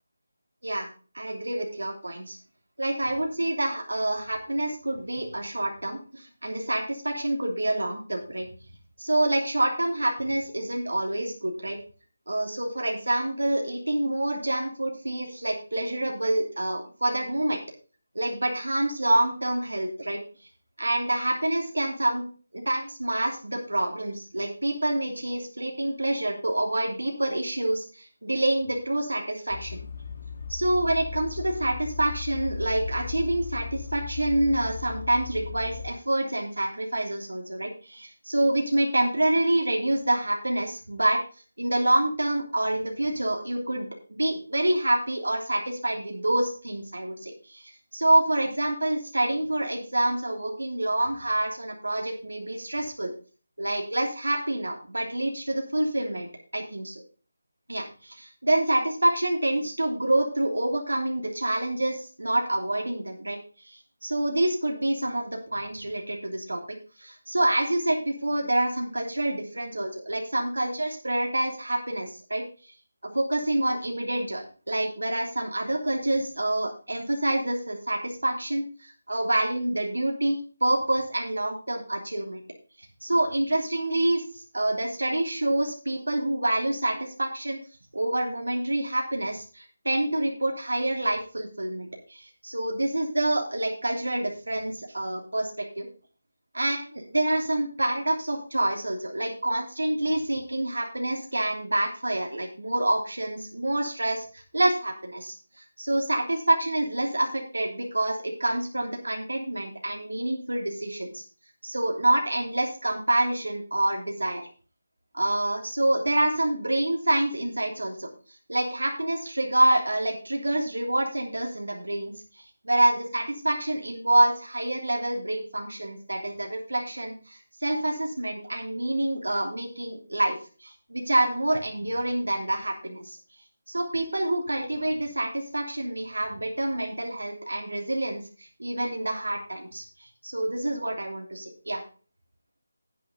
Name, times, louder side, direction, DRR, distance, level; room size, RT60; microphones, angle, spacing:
voice 1, 1.1-2.4 2.8-8.5 9.0-11.8 12.3-17.6 18.1-20.2 20.8-22.2 22.5-29.9 30.5-41.2 41.6-53.1 53.6-57.0 57.7-63.4 63.7-66.6 67.0-72.4 73.1-82.4 83.0-87.6 87.9-95.5 95.8-95.9 96.5-111.2 111.6-114.4 115.1-118.1 118.5-130.3 130.6-133.2 133.7-139.8 140.2-141.8, right 1 dB, 90° right, 1 dB, 3.0 m, -27 dB
sound 1, 29.5-35.9, left 5 dB, 55° left, 2.1 m, -37 dB
10.0 x 9.6 x 3.8 m, 0.37 s
figure-of-eight pair, 165°, 0 cm